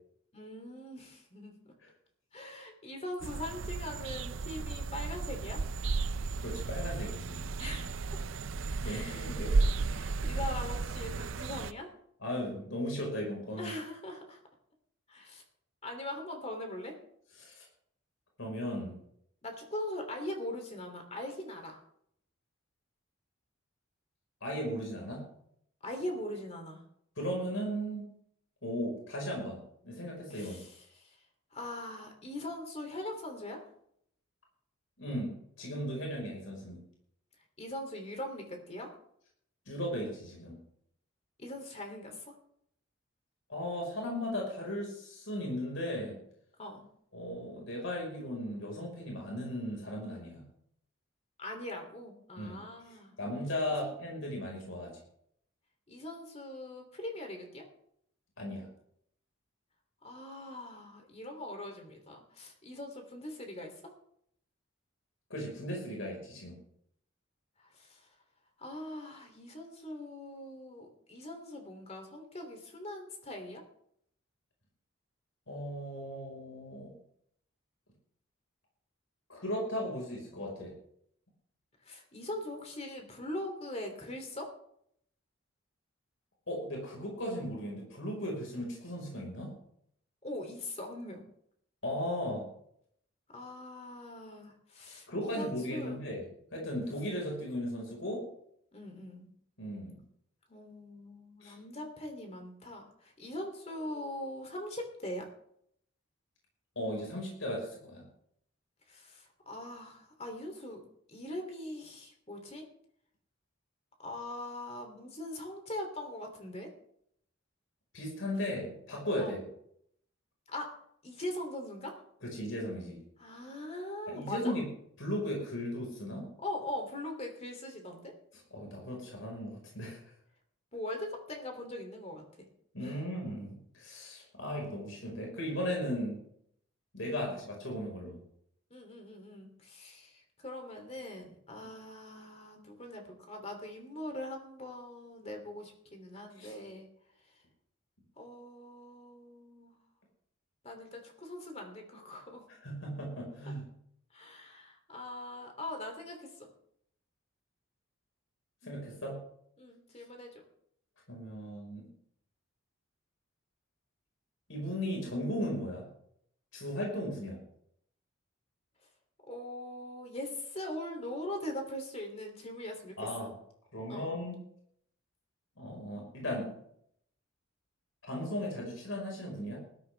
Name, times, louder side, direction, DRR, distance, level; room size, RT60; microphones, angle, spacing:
voice 1, 0.3-1.6 2.3-5.6 7.6-8.0 8.8-9.3 9.8-11.9 13.6-14.4 15.1-15.4 15.8-17.0 19.4-21.8 25.8-26.8 30.3-31.2 31.5-33.6 37.6-38.9 41.4-42.3 46.6-46.8 51.4-53.1 53.8-54.1 55.9-57.6 60.0-63.9 67.6-68.1 68.6-73.6 81.8-84.5 90.2-91.3 93.3-96.0 98.7-99.3 100.5-105.2 108.9-110.8 111.1-112.7 114.0-116.7 119.2-119.4 120.5-122.0 123.2-124.5 126.4-128.1 130.7-132.5 132.8-133.0 137.2-137.4 138.7-146.9 148.2-149.7 150.6-152.5 154.1-156.5 159.6-160.4 169.3-173.3 173.9-174.1, left 1 dB, 30° left, 3 dB, 3.1 m, -41 dB
sound 1, 3.2-11.7, right 3 dB, 70° right, 0.6 m, -33 dB
voice 2, 6.4-7.4 8.8-9.6 12.2-13.7 17.4-17.6 18.4-18.9 24.4-25.3 27.2-28.1 28.6-30.6 35.0-36.8 39.7-40.6 43.5-46.2 47.1-50.4 52.3-52.6 53.2-55.0 58.4-58.7 65.3-66.6 75.5-76.9 79.3-80.7 86.5-89.5 91.8-92.5 94.8-98.2 99.6-100.0 101.4-101.6 106.7-108.1 117.9-119.4 122.2-123.0 124.1-124.7 125.0-126.3 128.5-130.0 132.7-136.2 136.9-138.2 146.4-146.5 152.6-153.7 158.6-159.2 161.1-161.9 164.5-165.9 166.5-167.4 173.0-173.3 173.7-174.4 175.6-176.5 178.0-179.6, equal, 75° left, -1 dB, 5.1 m, -36 dB
19.0 x 13.5 x 3.5 m, 0.69 s
head